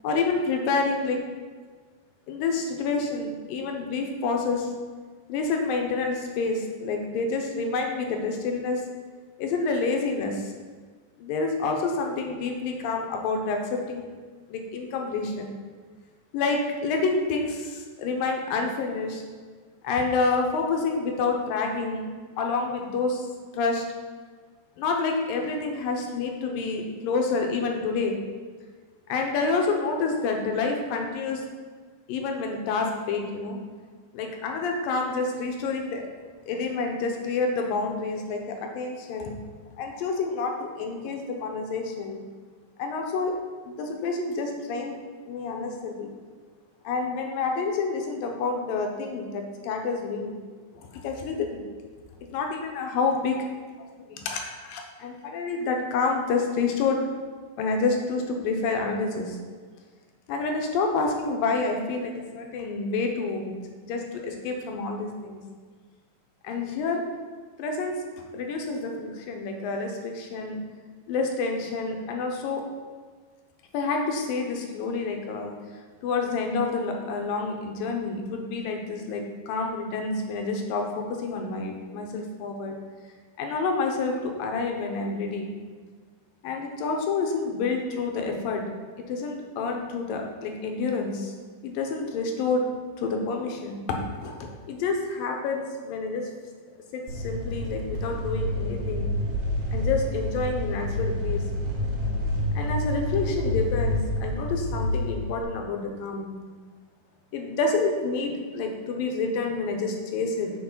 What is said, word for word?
or even preparing. In this situation, even brief pauses reset my internal space, like they just remind me that the stillness isn't a laziness. There is also something deeply calm about the accepting like incompletion, like letting things remain unfinished and uh, focusing without dragging along with those trust. Not like everything has need to be closer even today. And I also noticed that the life continues even when the task fade, you know. Like another calm, just restoring the element, just clear the boundaries, like the attention, and choosing not to engage the conversation. And also, the situation just drained me unnecessarily. And when my attention isn't about the thing that scatters me, it actually the, it's not even a how big. And finally, that calm just restored when I just choose to prefer analysis. And when I stop asking why, I feel like a certain way to just to escape from all these things. And here, presence reduces the friction, like uh, less friction, less tension, and also if I had to say this slowly, like uh, towards the end of the lo- uh, long journey, it would be like this, like calm returns when I just stop focusing on my myself forward and allow myself to arrive when I'm ready. And it also isn't built through the effort. It isn't earned through the like endurance. It doesn't restore through the permission. It just happens when I just sit simply, like without doing anything, and just enjoying the natural peace. And as a reflection depends, I notice something important about the calm. It doesn't need like to be written when I just chase it.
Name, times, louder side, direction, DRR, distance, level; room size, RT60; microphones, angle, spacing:
voice 1, 0.0-1.2 2.3-4.7 5.3-8.8 9.4-10.5 11.2-14.1 14.5-15.5 16.3-19.2 19.8-22.0 22.4-23.3 23.5-23.8 24.8-28.1 29.1-31.4 32.1-33.6 34.1-36.0 36.5-39.4 39.8-42.2 42.8-43.4 43.7-45.0 45.3-46.1 46.8-50.3 51.0-51.5 52.3-53.4 54.1-57.0 57.6-59.4 60.3-65.4 66.4-67.0 67.6-68.0 68.3-70.6 71.1-72.6 73.7-75.5 76.0-82.7 83.4-85.5 86.4-88.7 89.0-91.3 91.6-92.6 93.0-96.3 96.9-99.1 99.7-101.4 102.6-106.3 107.3-110.5, left 4 dB, 85° left, 2 dB, 2.6 m, -28 dB
sound 1, 97.1-105.4, left 1 dB, 65° right, 2.6 m, -28 dB
7.2 x 4.6 x 5.4 m, 1.5 s
omnidirectional pair, 4.0 m